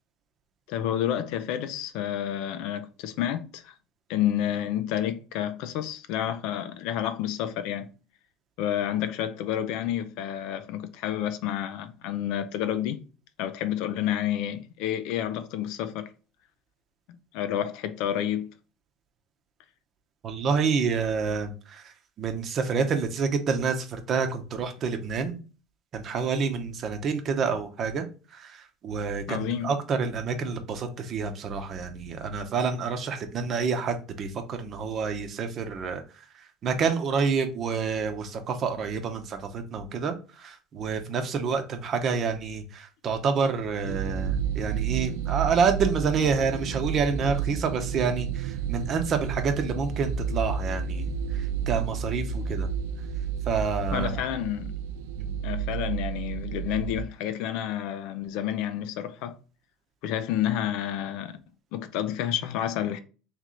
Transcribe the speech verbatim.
طيب هو دلوقتي يا فارس، آه، أنا كنت سمعت إن أنت عليك قصص لها علاقة لها علاقة بالسفر يعني، وعندك شوية تجارب يعني ف... فأنا كنت حابب أسمع عن التجارب دي. لو تحب تقول لنا يعني إيه إيه علاقتك بالسفر، أو لو رحت حتة قريب. والله آه، من السفريات اللذيذة جدا اللي أنا سافرتها كنت رحت لبنان. كان حوالي من سنتين كده أو حاجة. وكان من عظيم. أكتر الأماكن اللي اتبسطت فيها بصراحة. يعني أنا فعلا أرشح لبنان لأي حد بيفكر إن هو يسافر آه، مكان قريب و- والثقافة قريبة من ثقافتنا وكده. وفي نفس الوقت بحاجة يعني تعتبر آه، يعني إيه على قد الميزانية. هي أنا مش هقول يعني إنها رخيصة، بس يعني من أنسب الحاجات اللي ممكن تطلعها يعني كمصاريف وكده. ف أنا فعلا فعلا يعني لبنان دي من الحاجات اللي أنا من زمان يعني نفسي أروحها، وشايف إنها ممكن تقضي فيها شهر عسل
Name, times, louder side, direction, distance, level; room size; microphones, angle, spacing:
voice 1, 0.7-3.7 4.1-7.9 8.6-13.0 13.4-16.1 17.3-18.5 29.3-29.7 53.9-54.8 55.4-59.4 60.0-61.4 61.7-63.0, left 11 dB, 70° left, 0.5 m, -29 dB
voice 2, 20.2-25.4 25.9-28.1 28.3-36.0 36.3-52.7 53.4-54.1 55.2-55.4, right 5 dB, 45° right, 0.8 m, -28 dB
sound 1, 43.8-57.0, right 7 dB, 90° right, 0.4 m, -31 dB
3.2 x 3.1 x 3.8 m
supercardioid pair, 105°, 0 cm